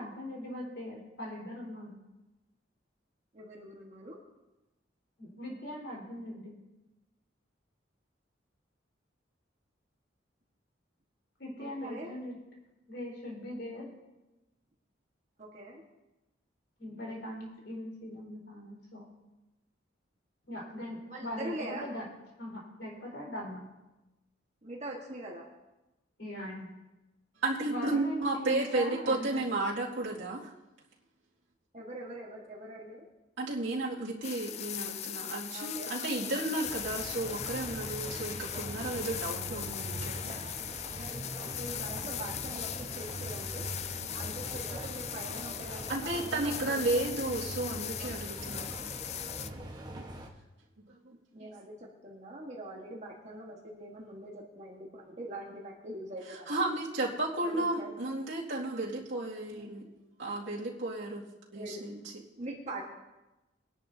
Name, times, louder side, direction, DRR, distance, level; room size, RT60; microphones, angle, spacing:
voice 1, 0.0-1.9 5.2-6.6 11.4-12.4 12.9-13.8 16.8-19.1 20.5-21.5 21.8-22.0 22.4-23.6 26.2-26.7 27.7-29.4, left 1 dB, 65° left, -3 dB, 4.4 m, -40 dB
voice 2, 3.3-4.2 11.6-12.1 15.4-15.8 21.0-21.9 24.6-25.5 31.7-33.1 35.5-36.5 41.0-42.7 42.9-43.7 44.1-46.8 51.1-56.6 57.4-57.9 59.5-59.7 61.5-61.9 62.4-62.9, right 1 dB, 35° right, -2 dB, 1.5 m, -43 dB
voice 3, 27.4-30.5 33.4-40.4 45.9-48.7 49.9-50.0 56.5-59.8 60.2-61.2 61.5-62.0, right 2 dB, 80° right, -5 dB, 2.3 m, -33 dB
sound 1, 34.2-49.5, left 11 dB, 35° left, 0.3 m, -39 dB
sound 2, 36.6-50.3, right 1 dB, 20° right, 1.3 m, -42 dB
21.5 x 11.0 x 2.8 m, 1.0 s
head